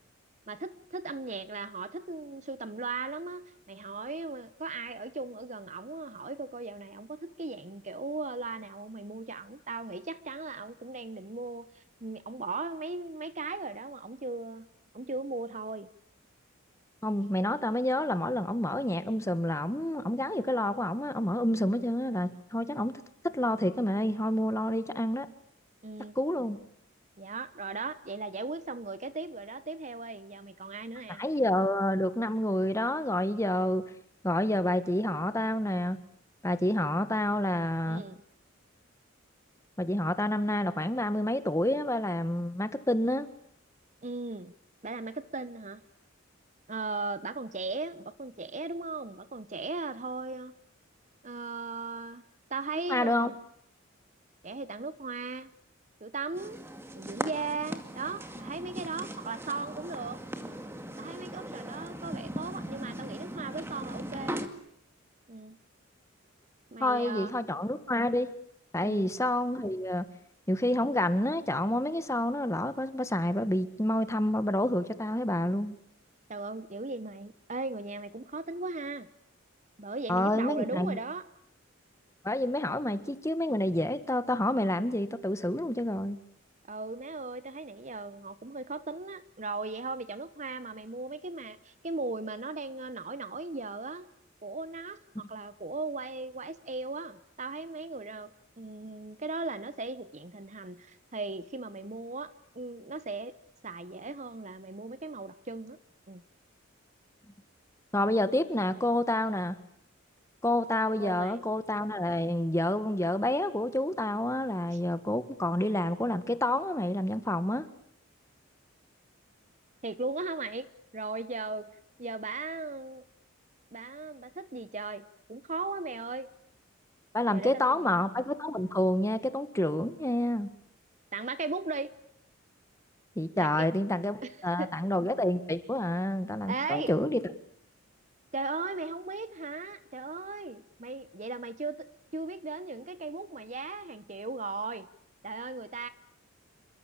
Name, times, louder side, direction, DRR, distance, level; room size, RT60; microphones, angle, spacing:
voice 1, 0.5-14.7 14.9-15.9 25.8-26.1 27.2-31.2 37.9-38.2 44.0-44.5 44.8-45.8 46.7-50.5 51.2-52.2 52.5-53.3 54.4-55.5 56.0-56.6 56.9-60.2 61.0-64.4 65.3-65.6 66.7-67.3 68.8-69.1 76.3-79.1 79.8-81.2 86.7-94.1 94.4-98.3 98.6-103.3 103.6-105.8 106.1-106.2 111.0-111.4 114.7-114.8 119.8-120.7 120.9-123.0 123.7-126.3 127.3-128.0 131.1-132.0 133.4-133.7 134.2-134.7 136.5-136.9 138.3-144.9 145.2-145.9, right 3 dB, 35° right, 14 dB, 1.1 m, -37 dB
voice 2, 17.0-25.3 26.1-26.6 31.1-33.9 34.2-36.0 36.4-38.0 39.8-43.3 52.9-53.3 66.8-68.3 68.7-70.1 70.5-75.8 80.1-81.0 82.2-86.2 107.9-109.6 110.4-117.7 127.1-130.5 133.1-137.2, left 1 dB, 15° left, 11 dB, 1.6 m, -28 dB
sound 1, 56.3-64.5, right 1 dB, 10° right, 2.3 m, -39 dB
28.0 x 23.5 x 8.9 m, 0.70 s
head